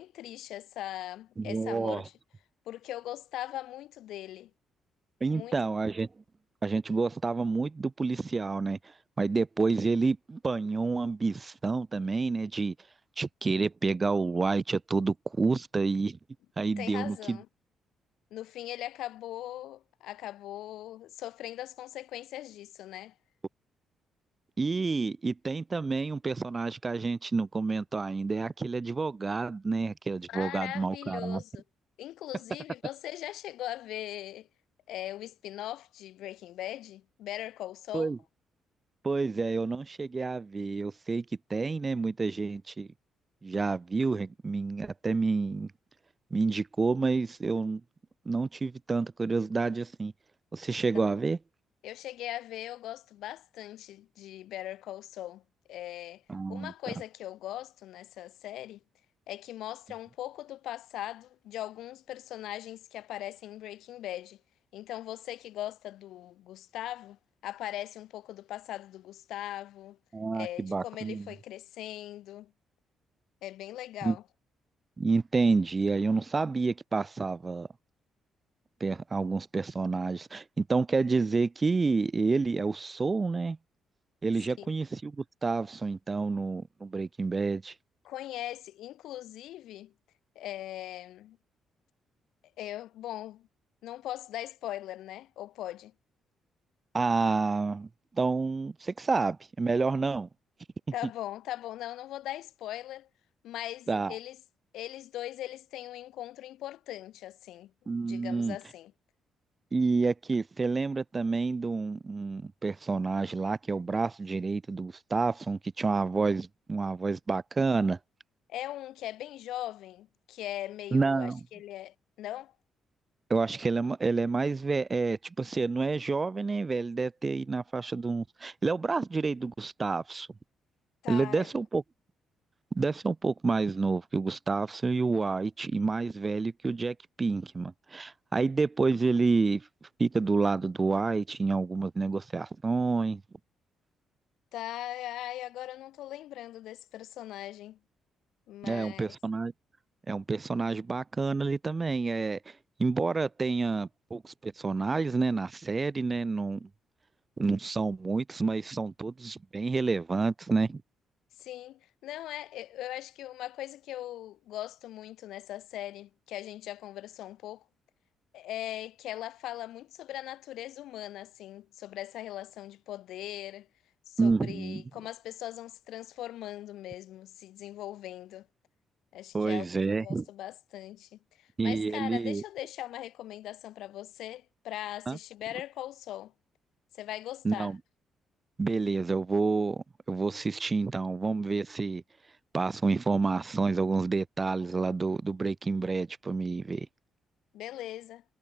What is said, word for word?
triste essa, essa Nossa. morte, porque eu gostava muito dele. Muito. Então, a gente, a gente gostava muito do policial, né? Mas depois ele apanhou uma ambição também, né? De, de querer pegar o White a todo custo e aí Tem deu no que. razão. No fim, ele acabou, acabou sofrendo as consequências disso, né? E, e tem também um personagem que a gente não comentou ainda, é aquele advogado, né? Aquele advogado mau caráter. Maravilhoso. Inclusive, você já chegou a ver é, o spin-off de Breaking Bad, Better Call Saul? Pois, pois é, eu não cheguei a ver. Eu sei que tem, né? Muita gente já viu, re- me- até me, me indicou, mas eu não tive tanta curiosidade assim. Você chegou a ver? Eu cheguei a ver, eu gosto bastante de Better Call Saul. É, uma Ah, tá. coisa que eu gosto nessa série é que mostra um pouco do passado de alguns personagens que aparecem em Breaking Bad. Então, você que gosta do Gustavo, aparece um pouco do passado do Gustavo, Ah, é, que de como ele foi bacana. crescendo. É bem En- legal. Entendi. Aí eu não sabia que passava per- alguns personagens. Então quer dizer que ele é o Soul, né? Ele já Sim. conhecia o Gustafsson, então, no, no Breaking Bad. Conhece, inclusive, é, eu, bom, não posso dar spoiler, né? Ou pode? Ah, então, você que sabe, é melhor não. Tá bom, tá bom. Não, não vou dar spoiler, mas Tá. eles, eles dois, eles têm um encontro importante, assim, digamos Hum, assim. e aqui, você lembra também de um, um personagem lá que é o braço direito do Gustafsson, que tinha uma voz, uma voz bacana? É um que é bem jovem, que é meio, acho Não. que ele é, não? Eu acho que ele é, ma- ele é mais velho, é, tipo assim, não é jovem nem velho, ele deve ter aí na faixa de uns. Ele é o braço direito do Gustafsson. Ele Tá, deve ser um pouco, deve ser um pouco mais novo que o Gustafsson e o White, e mais velho que o Jack Pinkman. Aí depois ele fica do lado do White em algumas negociações. tá. Ai, agora eu não tô lembrando desse personagem, É um mas personagem, é um personagem bacana ali também. É, embora tenha poucos personagens, né, na série, né, não, não são muitos, mas são todos bem relevantes, né? sim. Não é, eu eu acho que uma coisa que eu gosto muito nessa série, que a gente já conversou um pouco, é que ela fala muito sobre a natureza humana, assim, sobre essa relação de poder, sobre Uhum. como as pessoas vão se transformando mesmo, se desenvolvendo. Acho que é Pois algo que eu é. gosto bastante. Mas, E cara, ele. deixa eu deixar uma recomendação pra você para Hã? assistir Better Call Saul. Você vai Não, gostar. beleza, eu vou, eu vou assistir então. Vamos ver se passam informações, alguns detalhes lá do, do Breaking Bad para me ver. Beleza.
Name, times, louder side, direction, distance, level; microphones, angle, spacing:
voice 1, 0.0-2.1 2.7-4.5 5.2-5.7 16.8-17.5 18.3-23.1 30.3-31.6 32.0-34.5 34.9-38.1 51.8-55.4 55.7-56.2 56.5-58.8 59.3-64.4 64.7-70.0 70.3-72.5 73.4-74.2 84.6-84.7 88.0-89.9 90.4-91.4 92.6-93.5 93.8-95.9 100.9-103.1 103.4-104.4 104.7-108.9 118.5-122.5 131.0-131.5 144.5-147.8 148.5-149.1 161.4-167.6 168.3-173.7 174.1-178.5 179.1-181.2 181.6-186.3 187.0-187.7 197.5-198.2, left 13 dB, 85° left, 0.6 m, -40 dB
voice 2, 1.4-2.0 5.2-6.1 6.6-8.8 9.2-12.7 13.2-16.2 16.6-17.4 24.6-31.4 37.9-38.2 39.0-41.2 41.5-42.9 43.4-45.7 46.3-47.8 48.3-50.1 50.5-51.4 56.3-56.7 70.1-71.3 74.0-74.2 75.0-77.7 78.8-83.6 84.2-87.7 96.9-97.9 98.2-100.3 103.9-104.2 107.9-108.6 109.7-118.0 120.9-121.4 123.3-130.3 131.1-131.8 132.7-139.7 140.0-143.2 148.6-149.5 150.1-152.4 152.8-156.7 157.4-160.8 174.2-174.8 179.3-180.3 181.6-182.4 185.1-185.2 187.4-187.8 188.6-192.0 192.5-196.9, right 4 dB, 30° right, 0.3 m, -29 dB
cardioid pair, 90°, 0 cm